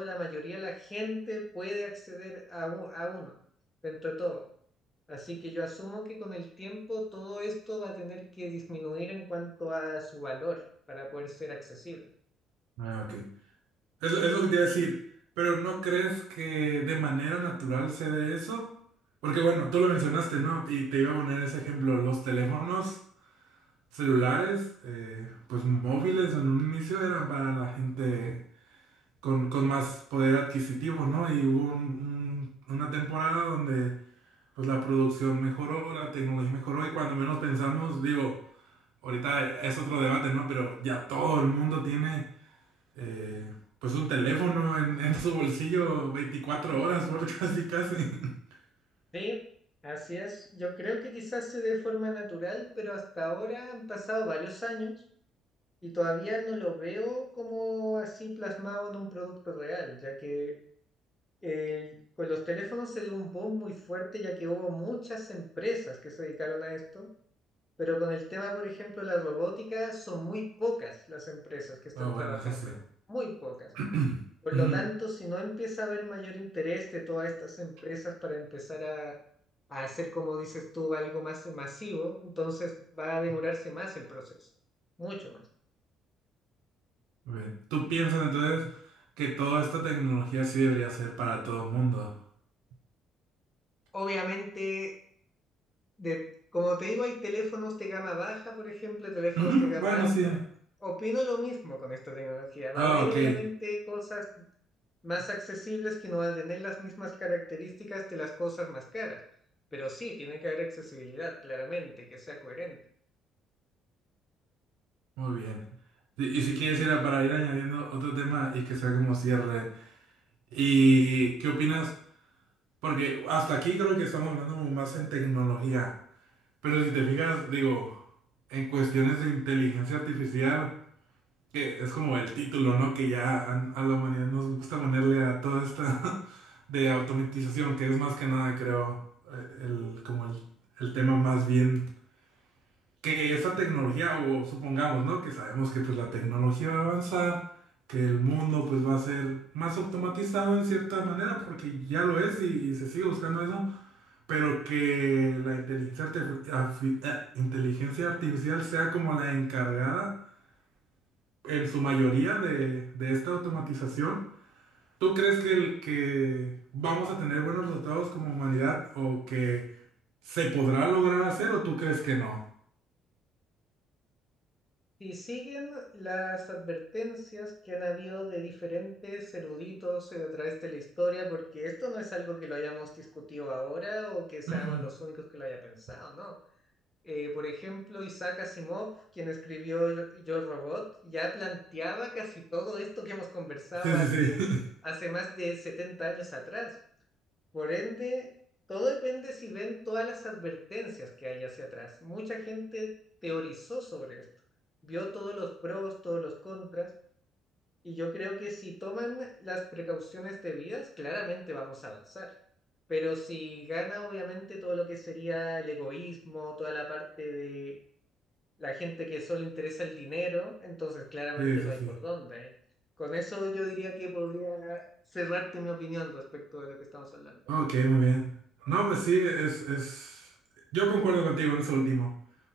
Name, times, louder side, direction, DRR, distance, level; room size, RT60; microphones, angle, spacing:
voice 1, 0.0-3.3 3.8-4.4 5.1-10.6 10.9-12.0 49.1-49.4 49.8-55.0 55.8-60.5 61.4-67.1 67.8-72.8 73.1-73.7 74.4-79.1 79.7-84.3 85.0-85.4 93.9-94.9 96.0-96.3 96.5-100.3 100.8-104.4 105.0-109.2 109.7-112.8 175.0-186.3 187.0-188.9 189.2-194.4 194.8-196.7 197.5-198.3 198.7-202.9 203.2-204.3 204.8-206.9 207.8-212.3 212.9-217.8 218.6-222.5 223.0-224.8 225.1-227.4, left 1 dB, 20° left, -1 dB, 1.0 m, -36 dB
voice 2, 12.8-13.3 14.0-15.0 15.4-18.7 19.2-23.0 23.9-28.4 29.2-34.0 34.6-38.4 39.0-42.3 43.0-43.5 43.8-48.3 72.0-72.7 73.7-74.2 74.5-74.8 87.3-88.7 89.2-92.1 99.3-100.4 102.7-103.4 115.2-115.6 116.2-119.8 120.5-121.9 122.8-125.9 126.6-128.0 128.5-130.7 131.5-139.0 139.2-140.4 140.8-141.9 143.0-147.4 147.9-153.8 154.3-160.2 161.4-164.2 165.0-169.7 170.3-172.4 184.5-184.8 193.8-194.6 221.4-221.9 227.5-228.3 228.6-230.3 230.7-232.1, right 4 dB, 80° right, 2 dB, 0.6 m, -29 dB
2.6 x 2.3 x 3.6 m, 0.62 s
supercardioid pair, 65°, 0 cm